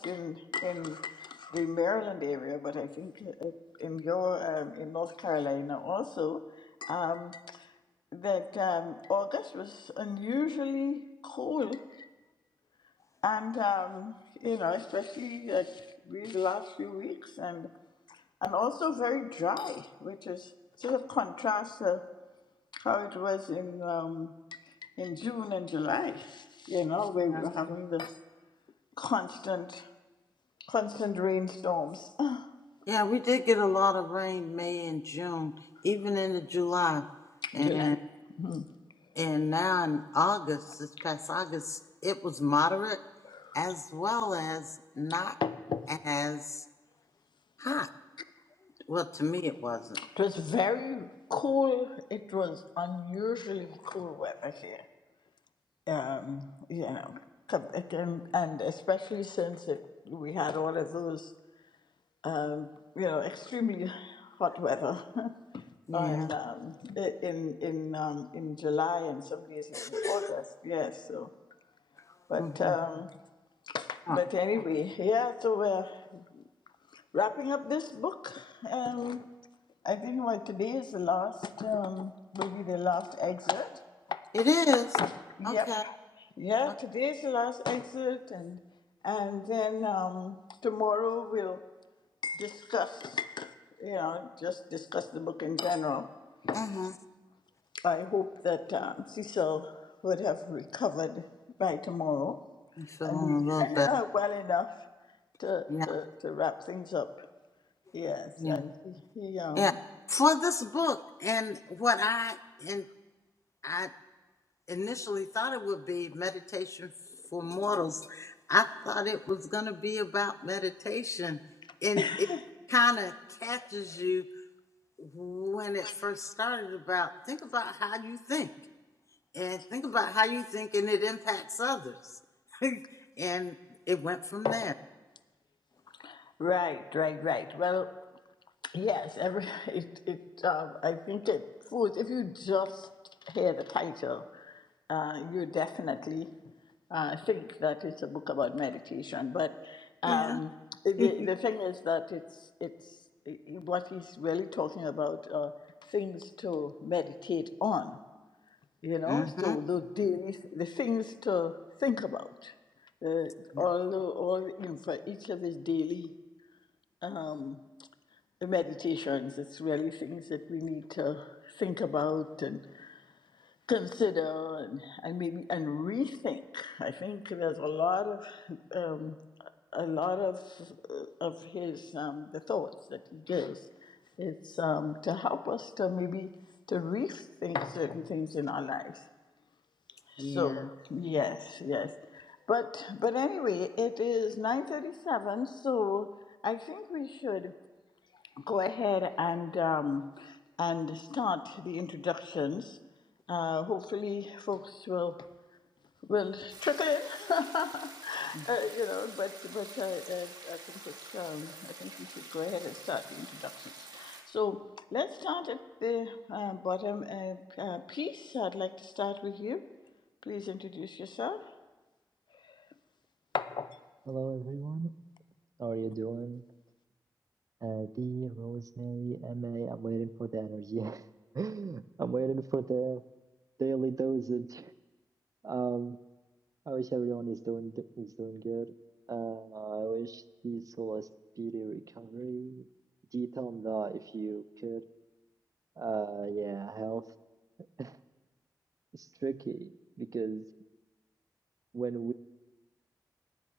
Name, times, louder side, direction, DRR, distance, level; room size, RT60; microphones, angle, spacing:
voice 1, 0.0-7.7 8.1-12.1 13.2-17.7 18.1-20.5 20.8-22.0 22.7-24.3 24.8-28.2 29.0-29.9 30.6-32.5 37.4-37.9 38.4-38.7 43.3-43.6 45.1-45.9 49.9-54.8 55.9-57.2 57.5-61.3 62.2-65.6 65.9-71.3 72.3-73.2 73.7-76.4 76.9-79.3 79.8-83.8 84.1-84.2 84.9-85.1 85.4-86.0 86.4-88.6 89.0-90.4 90.6-91.6 92.2-96.1 96.4-96.8 97.7-101.3 101.6-102.4 103.0-104.9 105.4-107.3 107.9-109.8 122.0-122.4 125.8-125.9 134.4-134.7 136.0-137.9 138.6-142.9 143.3-144.6 144.9-146.3 146.9-150.5 150.8-152.2 152.6-152.9 153.3-155.5 155.9-158.0 158.8-162.5 163.0-166.1 167.0-167.6 168.4-173.0 173.7-186.3 186.7-189.0 190.1-196.1 196.4-197.5 198.4-202.8 203.3-205.2 206.1-214.6 214.9-219.6 220.3-221.5 223.3-223.8, left 6 dB, 80° left, 14 dB, 0.7 m, -33 dB
voice 2, 27.1-27.5 32.9-37.1 37.5-38.0 39.2-43.0 43.5-44.7 45.0-45.3 45.9-46.6 47.6-47.9 48.9-50.0 65.9-66.3 69.7-70.3 72.4-72.7 74.1-74.2 84.3-84.9 85.4-85.8 96.5-96.9 102.8-103.9 105.7-105.9 108.4-108.6 109.5-109.7 110.1-112.8 113.6-113.9 114.7-116.9 117.3-121.4 121.8-122.1 122.7-124.2 125.0-128.5 129.3-132.0 132.5-132.8 133.2-133.6 133.9-134.7 150.1-150.4 151.0-151.3 159.1-159.6 163.5-163.6 190.2-190.7 208.3-208.5, left 4 dB, 40° left, 15 dB, 0.6 m, -31 dB
sound 1, 206.5-214.2, right 3 dB, 65° right, 2.2 m, -48 dB
voice 3, 224.1-224.9 225.6-226.4 227.6-231.1 231.3-233.0 233.6-234.7 235.4-236.0 236.7-238.7 239.1-241.1 241.4-242.7 243.1-244.8 245.8-247.0 247.8-248.0 248.9-249.7 250.0-250.4 251.7-252.1, right 5 dB, 50° right, 17 dB, 0.5 m, -35 dB
17.5 x 7.8 x 10.0 m, 1.2 s
wide cardioid pair, 115°, 8 cm